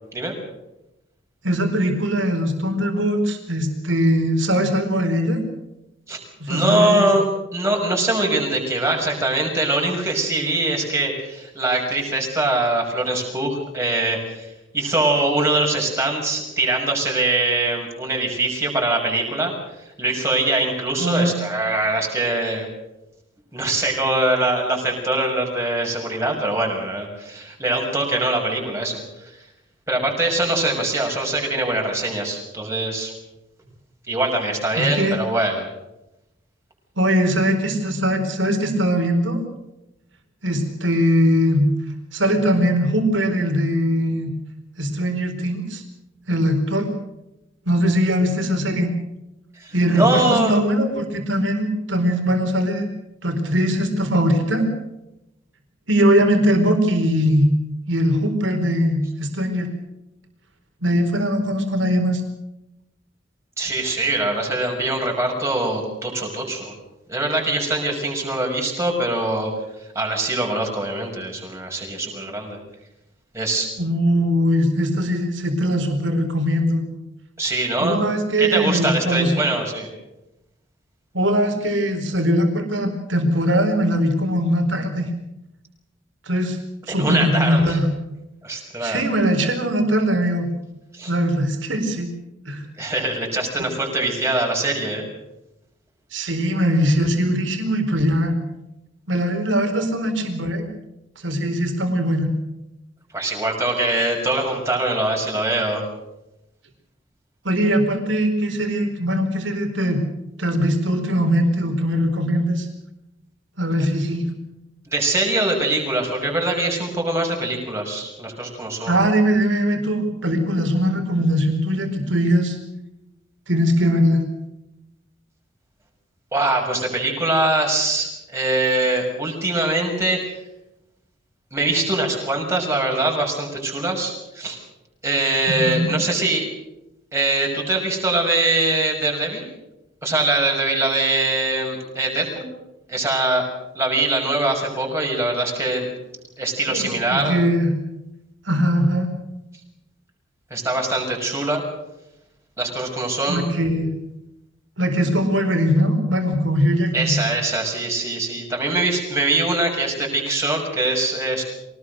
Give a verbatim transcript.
Dime. Esa película de los Thunderbolts, este, ¿sabes algo de ella? O sea, ¿sabes? No, no, no sé muy bien de qué va exactamente. Lo único que sí vi es que la actriz esta, Florence Pugh, eh, hizo uno de los stunts tirándose de un edificio para la película. Lo hizo ella incluso. Es que, la verdad es que no sé cómo la, la aceptaron los de seguridad, pero bueno, eh, le da un toque, ¿no? A la película, eso. Pero aparte de eso no sé demasiado, solo sé que tiene buenas reseñas. Entonces, igual también está Es bien, pero que, bueno. oye, ¿sabes qué está- sabes, sabes qué estaba viendo? Este, sale también Hooper, el de Stranger Things, el actor. No sé si ya viste esa serie. Y el reparto está No, bueno porque también, también, bueno, sale tu actriz esta favorita. Y obviamente el Bucky y, y el Hooper de Stranger. De ahí en fuera no conozco a nadie más. sí, sí, la verdad es que había un reparto tocho, tocho. Es verdad que yo Stranger Things no lo he visto, pero ahora sí lo conozco, obviamente. Es una serie súper grande. Es... Uy, esta sí, sí te la super recomiendo. Sí, Hubo una vez ¿no? ¿Qué te que gusta de Stranger? cuando Bueno, sí. hubo una vez que salió la cuarta temporada y me la vi como en una tarde. Entonces, En súper una tarde. recomendada. Sí, me Ostras. la eché en una tarde, amigo. La verdad es que sí. Le echaste una fuerte viciada a la serie, ¿eh? Sí, me vicié así durísimo y pues ya. Me la, vi- la verdad está una chimba, ¿eh? O sea, sí, sí está muy buena. Pues igual tengo que, tengo que apuntármelo a ver si lo veo. Oye, y aparte, ¿qué serie, bueno, qué serie te, te has visto últimamente o que me recomiendes? A ver si sí. ¿De serie o de películas? Porque es verdad que yo soy un poco más de películas, las cosas como Ah, son. dime, dime, dime tu películas, una recomendación tuya que tú digas, tienes que verla. Buah, pues de películas, eh, últimamente me he visto unas cuantas, la verdad, bastante chulas. Eh, no sé si... eh, ¿tú te has visto la de Daredevil? O sea, la de Daredevil, la de eh, Deadpool. Esa la vi, la nueva, hace poco y la verdad es que estilo similar, Porque, ajá, ajá, está bastante chula, las cosas como la son. que, la que es con Wolverine, ¿no? Bueno, con Hugh Jackman. Esa, esa, sí, sí, sí. También me vi, me vi una que es de Big Short, que es, es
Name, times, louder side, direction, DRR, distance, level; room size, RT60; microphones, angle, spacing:
voice 1, 1.4-5.4 6.4-7.1 21.0-21.4 34.8-35.2 37.0-39.4 40.4-41.7 42.1-44.3 44.8-45.8 46.3-46.9 47.7-48.9 49.7-52.9 53.2-54.7 55.9-57.5 57.9-59.7 60.8-62.2 73.8-76.8 77.8-79.4 81.1-85.1 86.3-86.6 86.9-87.9 88.8-90.5 91.1-92.1 92.4-92.6 93.6-93.7 96.1-98.3 99.1-100.7 101.2-102.3 107.4-110.0 110.4-112.7 113.6-114.3 118.9-122.6 123.5-124.2 135.5-135.9 146.7-147.7 148.4-149.1 153.3-153.9 154.8-157.2, equal, 75° right, 5 dB, 4.4 m, -20 dB
voice 2, 6.5-7.2 7.5-14.5 14.7-19.5 20.0-22.7 23.5-29.3 29.9-33.1 34.1-35.6 49.6-50.6 63.6-66.7 67.1-69.5 69.9-72.6 73.3-73.7 77.4-78.0 78.4-79.9 86.9-87.8 88.4-89.0 90.9-91.1 92.8-95.1 103.1-105.9 114.9-119.0 126.3-130.2 131.5-134.6 135.0-136.5 137.1-139.5 140.0-142.5 142.9-143.5 143.7-145.9 146.4-147.3 150.5-151.6 152.6-153.4 156.9-161.4, right 2 dB, 15° right, 0 dB, 6.3 m, -22 dB
24.5 x 19.5 x 6.6 m, 0.92 s
head